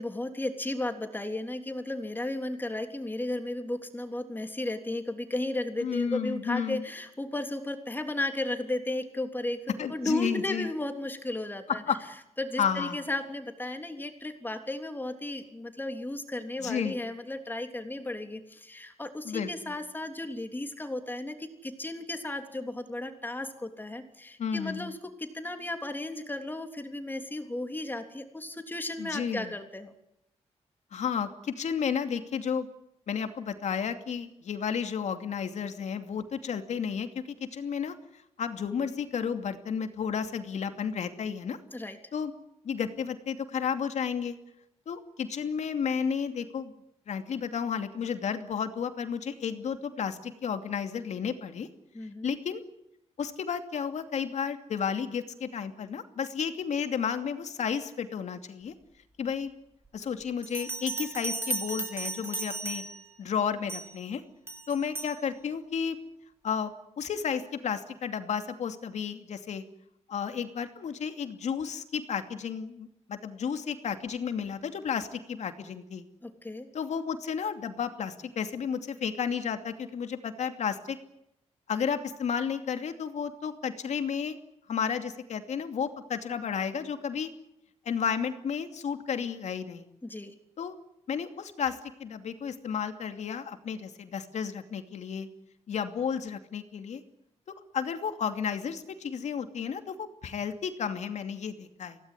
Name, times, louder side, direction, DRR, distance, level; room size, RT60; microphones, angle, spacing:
voice 1, 0.0-11.8 12.4-29.9 41.7-42.0 51.9-52.3 76.2-76.7 90.0-90.3, left 1 dB, 15° left, 6 dB, 3.3 m, -34 dB
voice 2, 5.8-6.8 9.8-10.7 11.9-12.0 12.6-13.0 16.6-17.0 19.2-19.8 24.4-24.9 29.0-29.5 30.9-32.7 33.1-37.2 37.5-41.6 42.1-42.3 42.6-44.4 44.9-46.7 47.1-51.7 52.2-52.6 53.2-58.7 59.2-59.5 59.9-62.8 63.2-64.2 64.7-66.0 66.4-69.6 70.1-76.1 76.7-81.0 81.7-84.4 84.7-87.3 87.8-89.9 90.6-90.8 91.1-95.3 95.7-97.0 97.7-102.0, left 7 dB, 75° left, 7 dB, 2.6 m, -32 dB
Bell, 60.4-63.1 63.7-64.0 64.5-65.2, right 2 dB, 20° right, 4.2 m, -35 dB
24.5 x 17.5 x 9.8 m, 0.82 s
cardioid pair, 110°, 12 cm